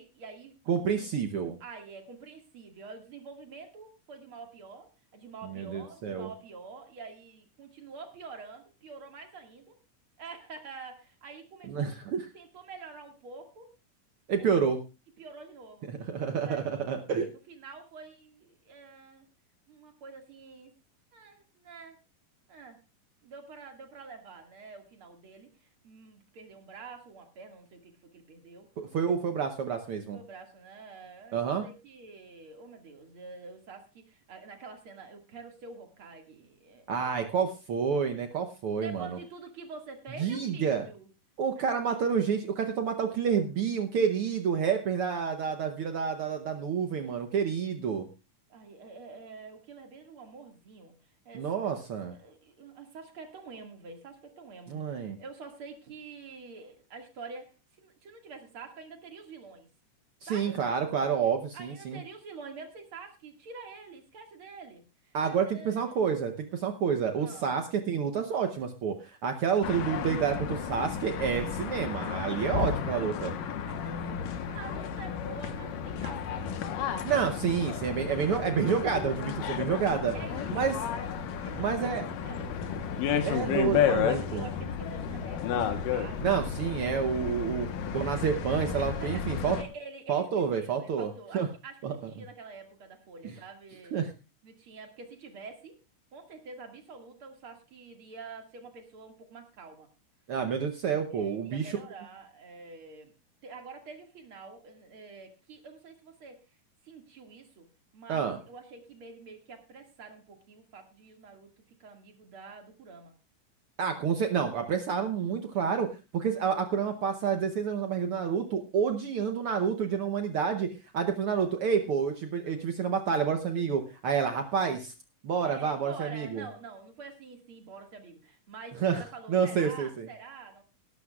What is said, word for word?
E aí, compreensível. Aí é compreensível. O desenvolvimento foi de mal a pior, de mal a pior, de mal a pior, e aí continuou piorando, piorou mais ainda. Aí começou, tentou melhorar um pouco. E piorou. E piorou de novo. No final foi é, uma coisa assim, é, é, deu para deu para levar, né? O final dele. Hum, perdeu um braço, uma perna, não sei o que foi que ele perdeu. Foi o, foi o braço, foi o braço mesmo. Foi o braço, né? Aham. Uhum. Que, oh meu Deus, o Sasuke, naquela cena, eu quero ser o Hokage. Ai, qual foi, né? Qual foi, depois mano? Depois de tudo que você fez, diga! O cara matando gente, o cara tentou matar o Killer Bee, um querido rapper da, da, da Vila da, da, da Nuvem, mano, querido. Ai, é, é, é, o Killer Bee é um amorzinho. É, Nossa! É, Sasuke é tão emo, velho. Sasuke é tão emo. Ai. Eu só sei que a história... Se, se não tivesse Sasuke, ainda teria os vilões. Sim, sabe? claro, claro, óbvio, sim, ainda sim. Ainda teria os vilões, mesmo sem Sasuke. Tira ele, esquece dele. Agora tem que pensar uma coisa, tem que pensar uma coisa. O Sasuke tem lutas ótimas, pô. Aquela luta do Deidara contra o Sasuke é de cinema. Ali é ótima a luta. Não, sim, sim, é bem, é bem, é bem jogada. Eu vi que é bem jogada. Mas... Mas é... You ain't from Green Bay, right? Não, good. Não, sim, é o Donazepan, sei lá o que, enfim, fal... faltou, velho, faltou. Acho, acho que não tinha naquela época da Folha, sabe? Não tinha, porque se tivesse, com certeza absoluta, o Sasuke iria ser uma pessoa um pouco mais calma. Ah, meu Deus do céu, pô, o bicho... Melhorar, é... Agora teve o final, é... que eu não sei se você sentiu isso, mas ah. eu achei que meio, meio que apressaram um pouquinho o fato de o Naruto ficar amigo da, do Kurama. Ah, com certeza. Não, apressaram muito, claro. Porque a, a Kurama passa dezesseis anos na barriga do Naruto, odiando o Naruto, odiando a humanidade. Aí depois o Naruto, ei, pô, eu te, eu te venci na batalha, bora ser amigo. Aí ela, rapaz, bora, é, vá, bora, bora ser amigo. Não, não, não foi assim, sim, bora ser amigo. Mas ela falou, não, será, sei, sei, sei. será?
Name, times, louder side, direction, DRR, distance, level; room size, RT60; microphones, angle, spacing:
voice 1, 0.0-1.1 1.6-4.9 5.1-9.8 10.2-11.9 12.3-13.7 14.4-14.5 15.2-19.3 19.7-20.7 21.1-22.0 22.5-22.8 23.2-28.7 30.1-37.0 38.8-41.1 41.6-41.7 48.5-50.9 51.3-59.7 60.3-60.6 61.2-66.0 67.1-67.5 73.7-78.5 80.1-81.1 81.4-82.0 82.2-86.6 87.6-87.9 88.7-94.1 94.4-95.7 96.1-99.9 101.1-103.1 103.4-106.4 106.8-107.7 107.9-111.5 111.8-113.1 125.5-130.6, right 4 dB, 45° right, 3 dB, 2.6 m, -47 dB
voice 2, 0.7-1.6 5.4-6.3 11.7-12.3 14.3-14.8 15.9-17.3 28.8-30.2 31.3-31.7 36.9-39.1 40.2-40.8 41.4-48.1 51.3-52.1 54.7-55.2 60.3-62.0 65.1-73.3 77.0-80.1 80.5-80.7 81.6-82.0 83.2-84.4 86.2-87.7 87.9-89.6 90.1-91.1 91.3-91.5 91.8-91.9 93.9-94.1 100.3-101.8 108.1-108.4 113.8-124.9 125.2-126.4 128.8-129.0 129.3-130.1, right 7 dB, 80° right, 6 dB, 1.2 m, -29 dB
sound 1, 69.6-89.6, left 7 dB, 90° left, 2.8 m, -32 dB
19.0 x 12.0 x 2.4 m, 0.29 s
omnidirectional pair, 3.8 m